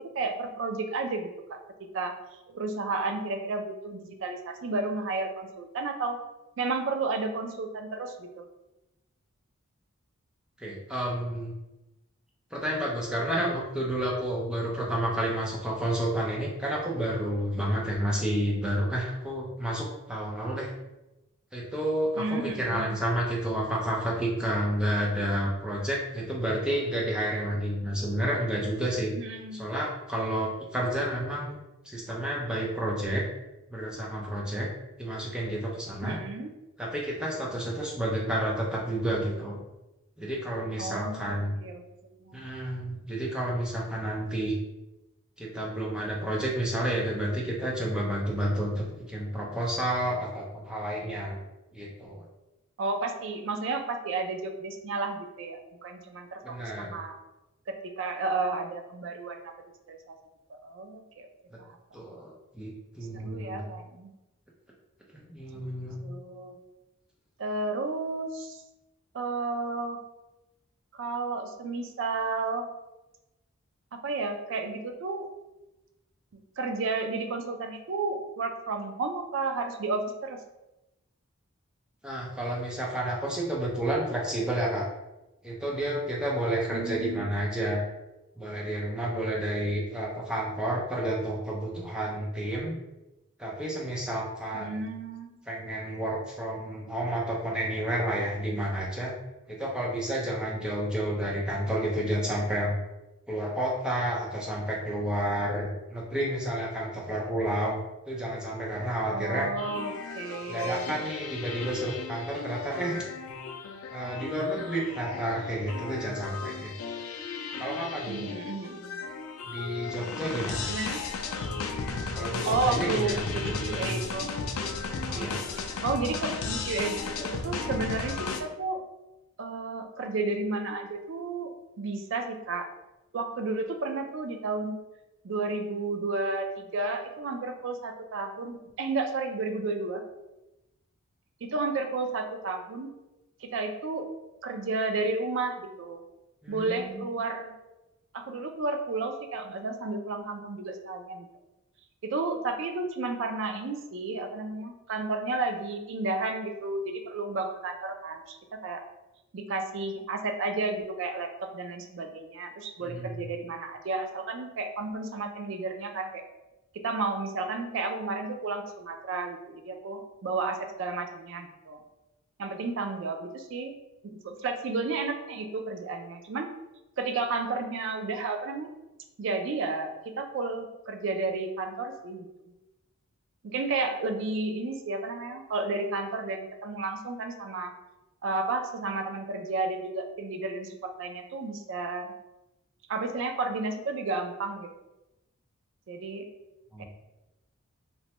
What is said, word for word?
itu kayak per project aja gitu Kak, ketika perusahaan kira-kira butuh digitalisasi baru nge-hire konsultan atau memang perlu ada konsultan terus gitu? Oke, okay, um, pertanyaan bagus karena waktu dulu aku baru pertama kali masuk ke konsultan ini, kan aku baru banget ya, masih baru, eh aku masuk tahun lalu deh. Itu aku hmm. mikir hal yang sama gitu, apakah ketika nggak ada project itu berarti nggak di-hiring lagi? Nah sebenarnya enggak juga sih, hmm. soalnya kalau kerja memang sistemnya by project, berdasarkan project, dimasukin gitu ke sana, hmm. tapi kita statusnya itu sebagai karyawan tetap juga gitu. Jadi kalau misalkan, oh, okay. hmm, jadi kalau misalkan nanti kita belum ada project misalnya ya, berarti kita coba bantu-bantu untuk bikin proposal atau hal lainnya gitu. Oh pasti, maksudnya pasti ada job desk-nya lah gitu ya, bukan cuma terfokus sama ketika uh, ada pembaruan atau digitalisasi gitu. Oh, oke, okay, okay. Betul, gitu. Seru ya kan. Hmm. Terus uh, kalau semisal apa ya kayak gitu tuh, kerja jadi konsultan itu work from home apa harus di office terus? Nah, kalau misalkan aku sih kebetulan fleksibel ya Kak. Itu dia kita boleh kerja di mana aja. Boleh di rumah, boleh dari uh, ke kantor, tergantung kebutuhan tim. Tapi semisalkan hmm. pengen work from home ataupun anywhere lah ya, di mana aja, itu kalau bisa jangan jauh-jauh dari kantor gitu, jangan sampai keluar kota atau sampai keluar negeri misalnya kan, atau keluar pulau, itu jangan sampai karena khawatirnya dadakan nih tiba-tiba suruh ke kantor ternyata eh uh, di luar negeri ternyata kayak gitu, tuh jangan sampai gitu. Kalau Kakak dulu di Jogja gimana? Oh, oke. Oh jadi kalau di Q A itu sebenarnya kita tuh uh, kerja dari mana aja tuh bisa sih Kak. Waktu dulu tuh pernah tuh di tahun dua ribu dua puluh tiga itu hampir full satu tahun, eh enggak sorry dua ribu dua puluh dua itu hampir full satu tahun kita itu kerja dari rumah gitu, boleh keluar, aku dulu keluar pulau sih kalau nggak salah sambil pulang kampung juga sekalian gitu. Itu tapi itu cuma karena ini sih apa namanya kantornya lagi pindahan gitu, jadi perlu bangun kantor kan, terus kita kayak dikasih aset aja gitu kayak laptop dan lain sebagainya, terus boleh kerja dari mana aja asalkan kayak conference sama tim leadernya kan, kayak kita mau misalkan kayak aku kemarin tuh pulang ke Sumatera gitu, jadi aku bawa aset segala macamnya gitu, yang penting tanggung jawab itu sih. Fleksibelnya enaknya itu kerjaannya, cuman ketika kantornya udah apa namanya jadi ya kita full kerja dari kantor sih gitu. Mungkin kayak lebih ini sih apa namanya kalau dari kantor dan ketemu langsung kan sama Uh, apa sesama teman kerja dan juga tim leader dan support lainnya tuh bisa apa istilahnya koordinasi itu lebih gampang gitu. Jadi okay.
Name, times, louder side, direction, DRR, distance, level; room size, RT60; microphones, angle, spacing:
voice 1, 0.0-1.6 1.9-2.2 2.5-6.2 6.6-8.4 22.2-23.0 29.1-29.6 36.0-36.5 40.8-42.4 52.8-57.2 57.7-59.5 59.9-60.2 60.5-61.3 61.6-61.8 63.1-64.1 65.5-65.7 66.0-66.6 67.4-68.6 69.1-70.0 70.9-72.6 73.9-75.3 76.6-80.4 86.7-87.3 94.5-95.4 109.1-110.9 118.1-119.0 120.7-121.0 122.4-124.3 125.0-125.3 125.8-128.8 129.4-132.7 133.1-134.8 135.2-140.0 141.4-142.9 143.4-144.1 144.4-146.0 146.5-147.6 148.1-151.3 152.0-158.8 159.3-166.2 166.8-171.8 172.4-173.7 174.0-176.5 177.0-178.7 179.2-182.3 183.4-187.7 188.2-192.1 192.9-194.7 195.9-196.3 196.8-196.9, right 3 dB, 60° right, 6 dB, 0.3 m, -32 dB
voice 2, 10.6-11.5 12.5-20.7 21.5-29.1 29.5-31.6 31.8-33.2 33.7-34.7 35.0-36.2 36.8-39.6 40.2-41.5 42.3-44.6 45.4-51.4 51.7-52.3 56.4-57.0 61.9-63.6 65.1-66.0 82.0-84.9 85.4-87.8 88.4-92.8 93.4-94.9 95.5-99.1 99.5-102.8 103.3-107.8 108.1-109.5 110.5-113.0 113.9-116.9 117.6-118.3 119.4-120.7 122.2-124.0 125.1-125.4 146.4-147.0 162.8-163.3 196.7-196.8, right 1 dB, 5° right, -4 dB, 0.5 m, -30 dB
side stepping, 109.6-128.4, left 4 dB, 80° left, 0.3 m, -35 dB
3.0 x 2.1 x 2.9 m, 0.97 s
head